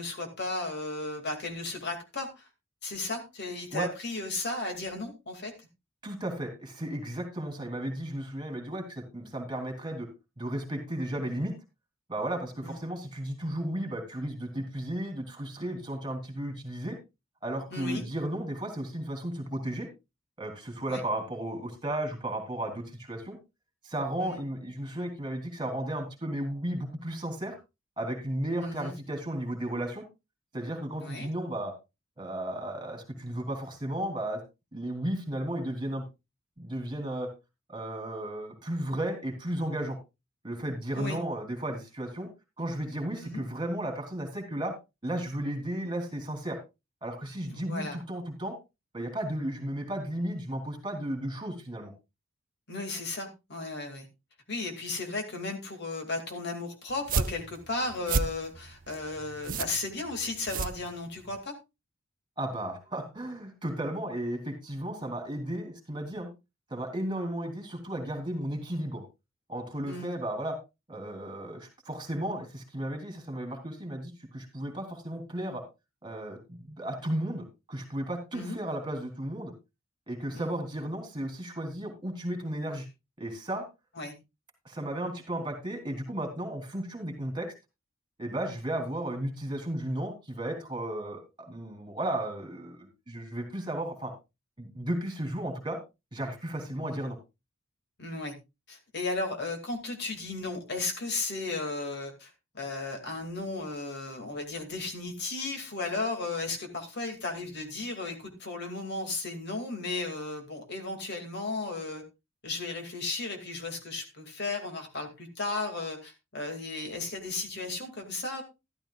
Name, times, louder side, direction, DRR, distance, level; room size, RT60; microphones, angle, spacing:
voice 1, 0.0-2.5 2.8-5.7 12.6-12.8 17.7-18.0 20.9-21.0 24.2-24.4 28.6-28.9 31.0-31.3 40.9-41.2 43.2-43.5 47.5-48.0 52.7-54.1 54.5-61.5 69.9-70.1 78.3-78.6 80.3-80.5 84.0-84.1 96.8-97.0 98.0-98.3 98.7-112.0 112.4-118.4, left 3 dB, 55° left, 5 dB, 2.4 m, -35 dB
voice 2, 6.0-10.1 10.4-11.5 12.1-17.0 17.4-19.9 20.4-23.4 23.8-27.6 28.0-30.0 30.5-31.7 32.2-34.4 34.7-36.0 36.6-37.3 37.7-40.0 40.4-42.3 42.6-44.7 45.0-46.6 47.0-48.5 48.9-51.9 62.4-66.3 66.7-69.0 69.5-70.6 70.9-75.6 76.0-79.5 80.1-82.9 83.2-83.6 84.6-87.5 88.2-94.1 94.6-95.8 96.1-97.2, right 1 dB, 25° right, 4 dB, 3.1 m, -34 dB
sound 1, 56.9-61.4, right 5 dB, 40° right, 0.5 m, -33 dB
13.0 x 12.5 x 2.4 m, 0.24 s
head